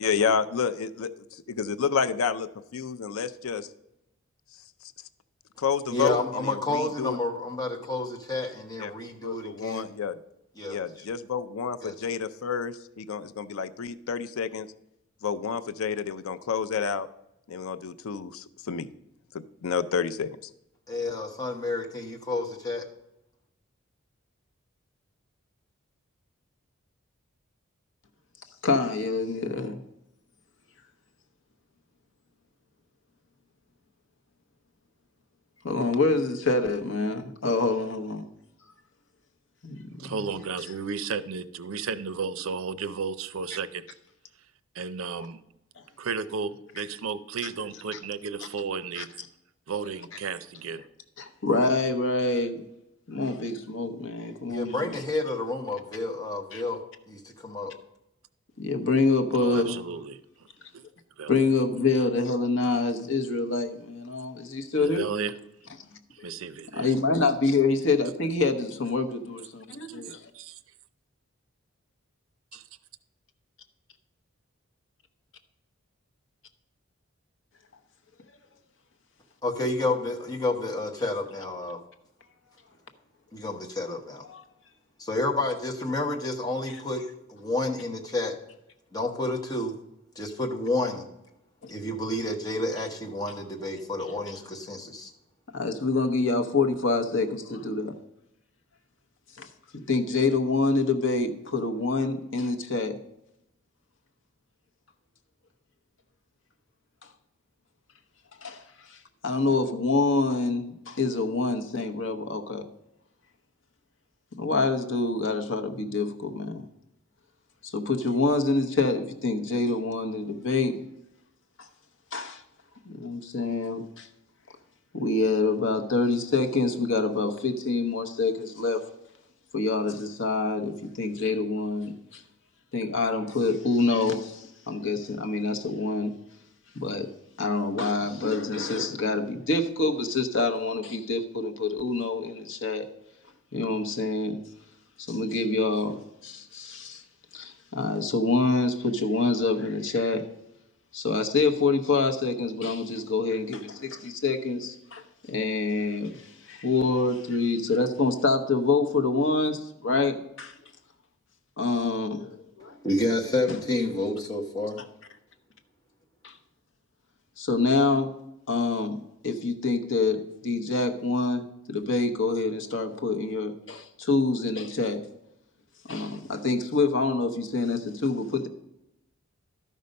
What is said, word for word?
Yeah, y'all, look, it, because it looked like it got a little confused, and let's just close the yeah, vote. I'm, I'm gonna close it. I'm, a, I'm about to close the chat and then yeah, redo it again. One, yeah, yeah, yeah. Just vote one for yeah. Jada first. He gonna it's gonna be like three thirty seconds. Vote one for Jada, then we're gonna close that out. Then we're gonna do two for me for another thirty seconds. Hey, uh, Son of Mary, can you close the chat? Come on, yeah, let me. Uh... Hold on, where's the chat at, man? Oh, hold on, hold on. Hold on, guys. We're resetting it, resetting the votes. So hold your votes for a second. And um, Critical, Big Smoke, please don't put negative four in the voting cast again. Right, right. Come on, Big Smoke, man. Come yeah, on. Yeah, bring the head of the room up. Bill, uh, Bill needs to come up. Yeah, bring up. Uh, oh, absolutely. Bring up Bill, the Hellenized Israelite, man. Oh, is he still here? Bill here? Let me see if he's uh, he might not be here. He said, I think he had some work to do or something. Yeah. Okay, you go. You go the uh, chat up now. Uh, you go the chat up now. So everybody, just remember, just only put one in the chat. Don't put a two. Just put one if you believe that Jada actually won the debate for the audience consensus. All right, so we're gonna give y'all forty-five seconds to do that. If you think Jada won the debate, put a one in the chat. I don't know if one is a one, Saint Rebel. Okay. Why this dude gotta try to be difficult, man? So put your ones in the chat if you think Jada won the debate. You know what I'm saying? We had about thirty seconds. We got about fifteen more seconds left for y'all to decide if you think Jada won. I think I don't put Uno. I'm guessing. I mean, that's a one, but I don't know why brothers and sisters got to be difficult, but sister, I don't want to be difficult and put Uno in the chat. You know what I'm saying? So I'm going to give y'all... All right, so ones, put your ones up in the chat. So I said forty-five seconds, but I'm going to just go ahead and give it sixty seconds. And four, three. So that's going to stop the vote for the ones, right? Um, We got seventeen votes so far. So now, um, if you think that D-Jack won the debate, go ahead and start putting your twos in the chat. Um, I think Swift, I don't know if you're saying that's a two, but put the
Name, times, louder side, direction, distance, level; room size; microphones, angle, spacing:
voice 1, 0.0-3.7 5.6-7.2 8.8-8.9 9.2-10.2 10.7-14.7 15.2-17.1 17.5-18.9 19.3-20.3, left 6 dB, 85° left, 0.5 m, -29 dB
voice 2, 5.9-9.9 10.6-10.8 11.8-11.9 20.9-22.8 54.5-56.8 57.1-57.7 79.4-81.8 83.3-84.3 85.0-88.3 88.9-89.8 90.1-91.0 91.7-95.1 162.6-164.8, left 2 dB, 20° left, 1.1 m, -30 dB
voice 3, 28.6-29.8 35.6-38.3 39.6-40.2 48.9-49.0 51.2-52.6 53.1-55.0 56.5-56.6 58.6-59.8 61.3-65.1 66.7-69.4 69.8-70.1 84.3-84.4 91.6-91.7 95.5-98.0 99.4-99.5 99.7-103.0 108.4-109.0 109.2-112.7 114.4-116.7 117.6-120.8 121.6-121.7 122.1-122.4 122.8-124.1 124.9-128.8 129.5-132.2 132.7-136.1 136.7-137.1 137.4-142.9 143.5-144.4 145.0-147.0 147.3-150.3 150.9-160.6 161.6-162.8 163.5-163.6 166.2-166.3 167.4-168.1 168.5-175.1 175.9-178.5, left 3 dB, 65° left, 0.9 m, -26 dB
voice 4, 40.0-43.8 44.7-45.4 46.0-49.1 49.7-50.8 59.4-60.2 60.7-60.8 61.2-61.3 64.8-65.3 66.2-66.9 70.4-70.5 72.5-72.6, right 5 dB, 80° right, 0.5 m, -33 dB
12.0 x 5.5 x 5.2 m
head